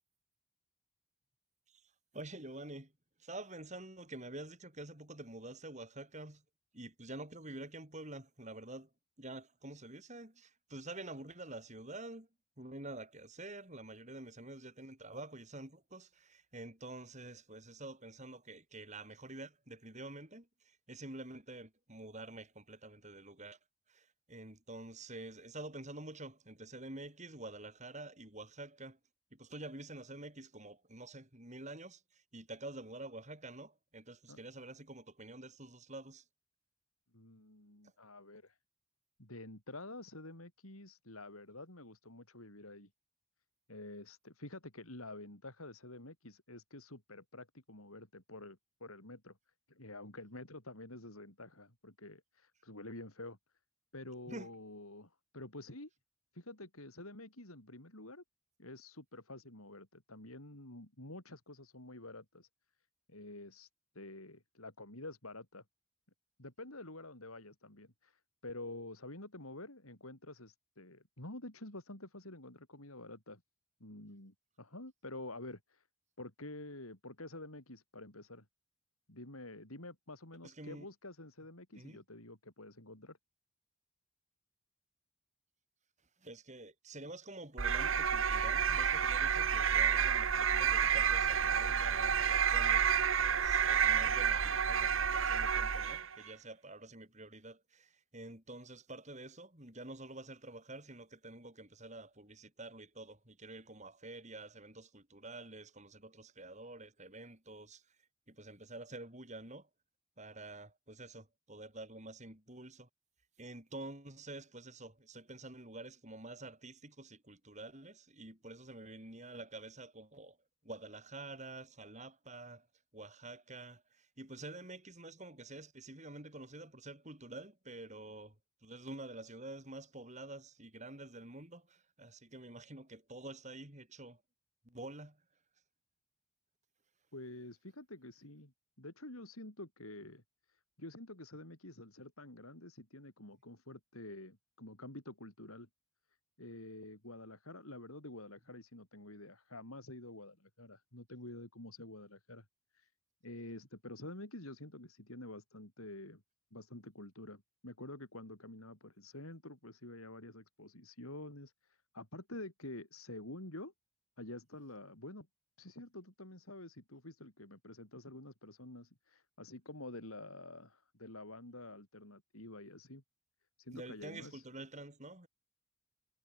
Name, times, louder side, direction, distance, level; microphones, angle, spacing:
voice 1, 2.1-2.9 3.2-6.4 6.7-8.9 9.2-12.3 12.6-23.6 23.9-29.0 29.3-36.2 54.3-54.5 80.4-80.9 81.7-82.0 86.2-92.9 93.2-107.8 108.3-109.7 110.2-112.9 113.4-120.4 120.6-122.7 122.9-128.3 128.6-134.2 134.6-135.2 173.7-175.3, right 2 dB, 35° right, 6.1 m, -48 dB
voice 2, 37.1-38.6 39.2-42.9 43.7-49.4 49.7-53.4 53.9-55.9 56.3-58.2 58.6-62.5 63.1-63.7 63.9-65.6 66.4-73.4 73.8-75.9 76.2-78.4 79.1-83.2 137.1-138.5 138.8-140.2 140.5-145.7 146.4-152.4 152.7-152.9 153.2-156.2 156.5-163.7 164.2-165.3 165.6-173.0 173.6-174.4, left 2 dB, 90° left, 6.6 m, -49 dB
sound 1, 87.6-96.2, right 7 dB, 70° right, 1.1 m, -30 dB
head